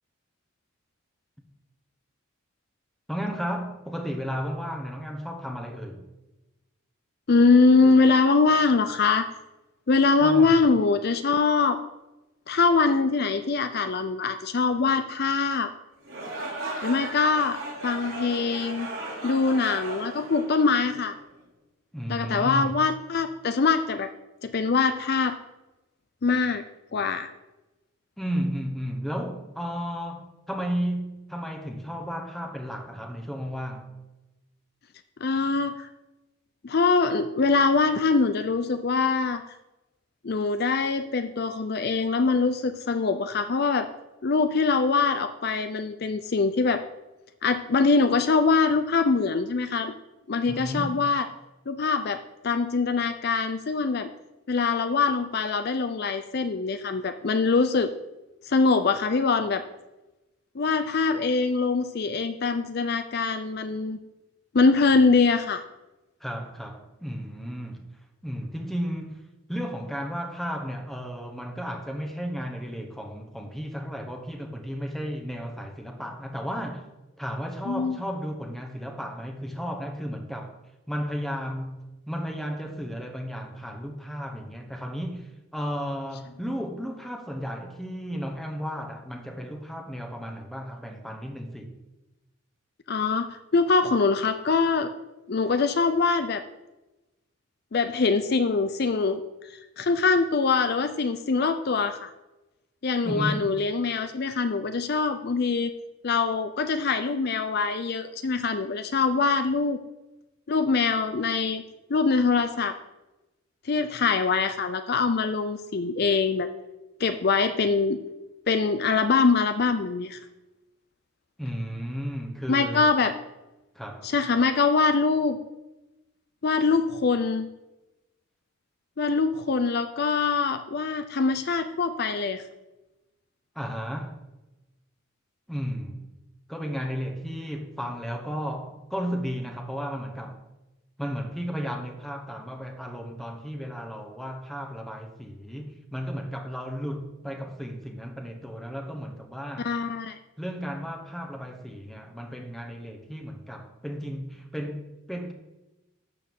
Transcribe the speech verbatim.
น้องแอมครับปกติเวลาว่างๆเนี่ยน้องแอมชอบทำอะไรเอ่ยอืมเวลาว่างๆเหรอคะเวลาใช่ว่างๆหนูจะชอบถ้าวันที่ไหนที่อากาศร้อนหนูอาจจะชอบวาดภาพหรือไม่ก็ฟังเพลงดูหนังแล้วก็ปลูกต้นไม้ค่ะอืแต่แต่ว่าวาดมภาพแต่ส่วนมากจะแบบจะเป็นวาดภาพมากกว่า อืมอืมอืมแล้วเอ่อทำไมทำไมถึงชอบวาดภาพเป็นหลักอะครับในช่วงว่างอ่าเพราะเวลาวาดภาพหนูจะรู้สึกว่าหนูได้เป็นตัวของตัวเองแล้วมันรู้สึกสงบอะค่ะเพราะว่าแบบรูปที่เราวาดออกไปมันเป็นสิ่งที่แบบอ่ะบางทีหนูก็ชอบวาดรูปภาพเหมือนใช่ไหมคะบางทีๆอืก็ชมอบวาดรูปภาพแบบตามจินตนาการซึ่งมันแบบเวลาเราวาดลงไปเราได้ลงลายเส้นเนี่ยค่ะแบบมันรู้สึกสงบอะค่ะพี่บอลแบบวาดภาพเองลงสีเองตามจินตนาการมันมันเพลินดีอะค่ะ ครับครับอืมอืมจริงๆเรื่องของการวาดภาพเนี่ยเออมันก็อาจจะไม่ใช่งานอดิเรกของของพี่สักเท่าไหร่เพราะว่าพี่เป็นคนที่ไม่ใช่แนวสายศิลปะนะแต่ว่าถามว่าชออืบชอบมดูผลงานศิลปะไหมคือชอบนะคือเหมือนกับมันพยายามมันพยายามจะสื่ออะไรบางอย่างผ่านรูปภาพอย่างเงี้ยแต่คราวนี้เอ่อรูปรูปภาพส่วนใหญ่ที่น้องแอมวาดอ่ะมันจะเป็นรูปภาพแนวประมาณไหนบ้างครับแบ่งปันนิดนึงสิอ๋อรูปภาพของหนูนะคะก็หนูก็จะชอบวาดแบบแบบเห็นสิ่งสิ่งข้างๆตัวหรือว่าสิ่งสิ่งรอบตัวค่ะอย่างหนูอือหืออ่ะหนูเลี้ยงแมวใช่ไหมคะหนูก็จะชอบบางทีเราก็จะถ่ายรูปแมวไว้เยอะใช่ไหมคะหนูก็จะชอบวาดรูปรูปแมวในรูปในโทรศัพท์ที่ถ่ายไว้ค่ะแล้วก็เอามาลงสีเองแบบเก็บไว้เป็นเป็นอัลบั้มอัลบั้มแบบนี้ค่ะ อืมคือไม่ก็แบบครับ ใช่ค่ะไม่ก็วาดรูปวาดรูปคนวาดรูปคนแล้วก็วาดธรรมชาติทั่วไปเลยค่ะอ่าฮะอืมก็เป็นงานในเรกที่ฟังแล้วก็ก็รู้สึกดีนะครับเพราะว่ามันเหมือนกับมันเหมือนพี่ก็พยายามนึกภาพตามว่าอารมณ์ตอนที่เวลาเราวาดภาพระบายสีมันก็เหมือนกับเราหลุดไปกับสิ่งสิ่งนั้นไปในตัวแล้วแล้วก็เหมือนกับว่าใช่เรื่องการวาดภาพระบายสีเนี่ยมันเป็นงานในเรกที่เหมือนกับเป็นจริงเป็นเป็น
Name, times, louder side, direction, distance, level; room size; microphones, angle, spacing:
voice 1, 3.1-6.1 10.2-10.6 21.9-22.8 28.2-34.0 50.4-51.0 66.2-67.9 68.2-69.2 69.5-76.8 77.2-80.5 80.9-85.3 85.5-91.7 103.0-103.6 121.4-122.9 123.7-124.1 133.5-134.2 135.5-136.1 136.5-140.4 141.0-149.7 150.4-155.3, equal, ahead, 1.2 m, -34 dB
voice 2, 7.3-9.3 9.9-11.8 12.5-15.7 16.8-18.9 19.2-21.1 22.1-24.1 24.4-25.4 26.2-26.6 26.9-27.3 35.2-35.9 36.6-39.4 40.2-43.9 44.2-46.8 47.4-49.9 50.3-51.3 51.7-54.1 54.5-57.9 58.4-59.6 60.6-64.0 64.5-65.6 77.7-78.0 92.9-94.9 95.3-96.4 97.7-99.2 99.8-102.1 102.8-105.7 106.0-109.8 110.5-111.6 111.9-112.8 113.6-116.5 117.0-118.0 118.5-120.2 122.5-123.1 124.0-125.4 126.4-127.5 129.0-132.4 149.6-150.2, left 4 dB, 50° left, 0.5 m, -23 dB
sound 1, 16.0-21.2, right 2 dB, 75° right, 3.3 m, -36 dB
12.0 x 4.2 x 7.1 m
head